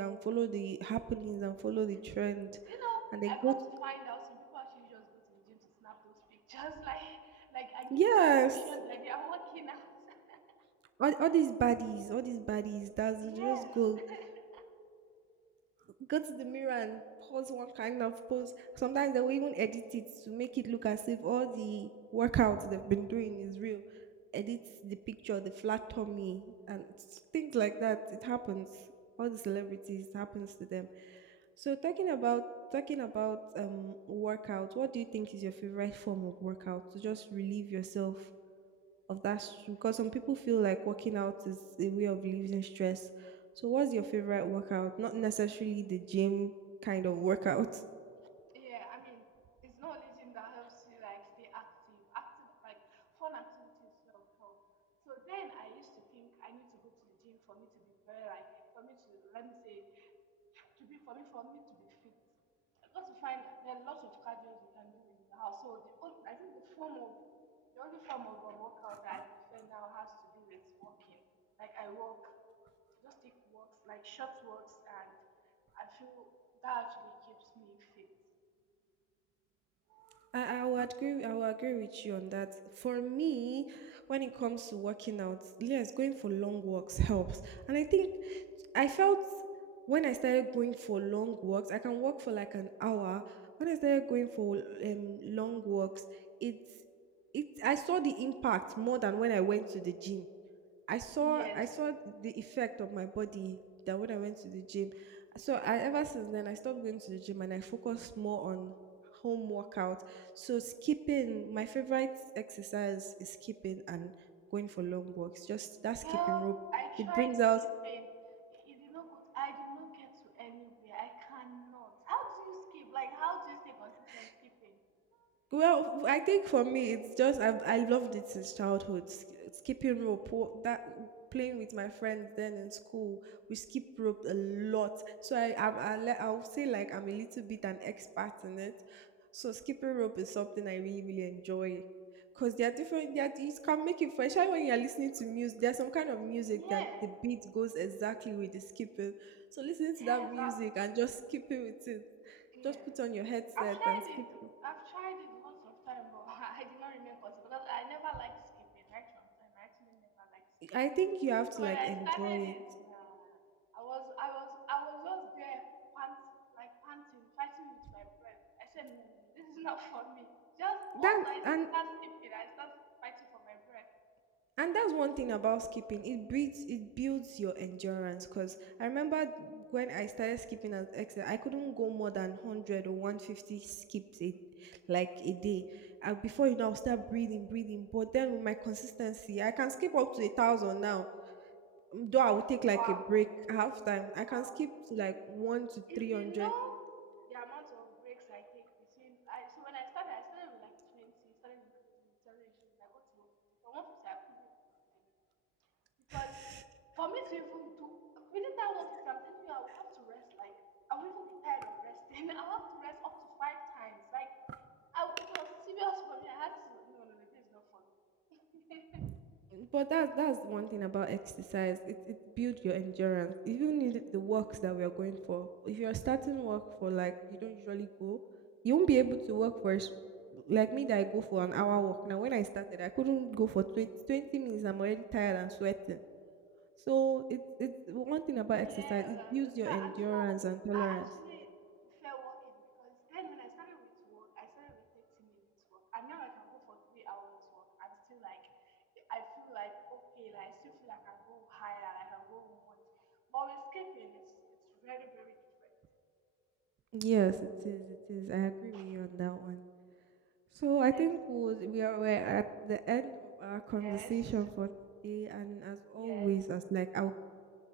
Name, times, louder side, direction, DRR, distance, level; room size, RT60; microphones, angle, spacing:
voice 1, 0.0-2.7 3.1-3.5 7.9-8.6 11.0-14.0 16.1-23.8 24.3-28.9 29.2-32.4 32.7-38.3 39.1-46.5 46.8-47.8 68.8-69.2 80.3-82.5 82.8-88.4 88.7-89.2 89.9-96.6 97.3-100.3 100.9-103.6 103.9-108.7 109.1-112.1 112.4-114.1 114.5-116.5 117.2-117.6 124.1-124.3 125.5-139.1 139.3-141.8 142.4-146.8 147.2-154.0 160.6-162.5 171.0-171.7 174.6-191.1 191.9-196.5 206.1-206.2 218.9-219.2 219.5-228.2 228.6-229.9 230.3-236.0 236.9-241.0 256.9-259.6 260.5-264.7 265.0-267.1, right 9 dB, 35° right, 12 dB, 0.4 m, -34 dB
voice 2, 2.7-3.5 3.8-8.0 8.7-10.4 13.2-13.8 14.1-14.2 14.5-14.6 48.5-49.2 49.6-54.5 55.1-56.7 57.2-57.7 58.1-58.4 58.7-60.1 60.5-61.6 62.0-62.1 62.9-67.1 67.7-69.2 69.5-71.2 71.6-72.1 73.0-75.2 75.7-76.3 76.6-78.1 79.9-80.1 101.2-101.6 116.0-116.4 116.7-117.3 117.8-118.0 118.5-124.3 124.6-124.7 146.5-147.1 150.0-150.5 152.5-152.9 153.6-160.4 161.6-163.4 163.7-165.6 165.9-166.1 166.5-170.3 170.6-171.4 171.7-171.8 172.2-172.7 173.0-173.8 192.7-193.0 194.3-194.6 195.9-196.7 197.3-198.6 199.0-201.7 202.3-202.5 202.8-203.3 203.6-204.5 206.1-206.3 207.0-207.9 208.3-210.5 210.9-213.1 213.4-214.3 214.9-217.8 218.7-219.0 238.6-240.3 240.7-241.5 242.0-244.8 245.2-245.4 245.7-248.4 249.1-252.8 253.3-254.2 254.8-255.3 258.7-258.9 260.9-261.1 263.7-264.2 266.0-266.4, right 9 dB, 60° right, 8 dB, 1.1 m, -44 dB
18.0 x 10.5 x 2.6 m, 2.5 s
hypercardioid pair, 60°, 34 cm